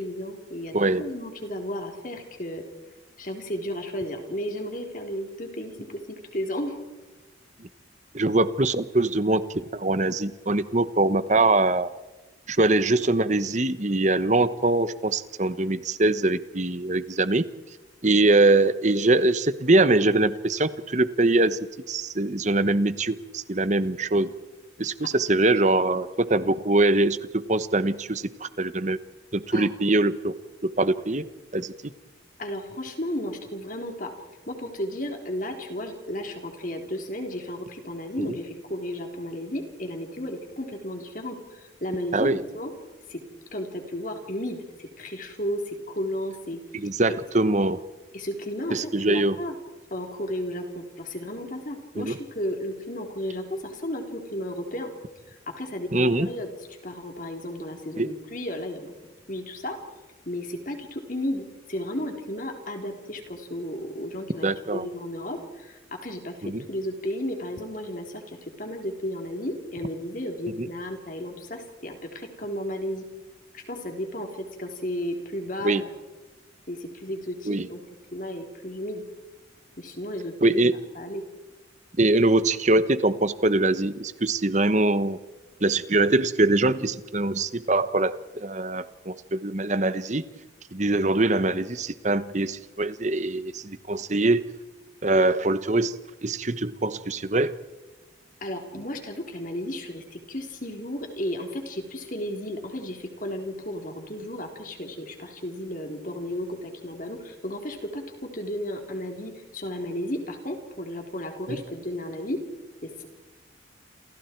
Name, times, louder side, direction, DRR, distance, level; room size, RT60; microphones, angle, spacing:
voice 1, 0.0-2.6 3.2-6.8 29.5-29.7 32.4-34.1 34.5-42.7 43.1-43.2 43.5-46.6 47.1-47.2 48.1-49.5 49.9-54.9 55.3-56.5 56.8-58.9 59.3-59.8 60.3-66.4 66.7-73.1 73.5-75.9 76.7-77.8 78.1-79.0 79.8-80.6 81.0-81.2 98.4-112.4 112.8-113.0, left 1 dB, 45° left, 3 dB, 3.7 m, -33 dB
voice 2, 8.1-11.9 12.5-17.5 18.0-21.6 21.9-24.3 24.8-29.0 29.3-30.3 30.6-31.3 31.5-31.7 38.2-38.3 42.1-42.4 46.7-47.8 48.7-49.4 52.0-52.2 55.9-56.3 58.0-58.1 64.4-64.9 66.4-66.6 70.6-70.7 75.6-75.8 77.5-77.7 80.4-80.7 82.0-85.2 85.6-90.2 90.7-94.4 95.0-96.0 96.2-97.5 111.5-111.6, right 2 dB, 35° right, 13 dB, 1.1 m, -23 dB
29.0 x 28.5 x 4.6 m, 1.2 s
head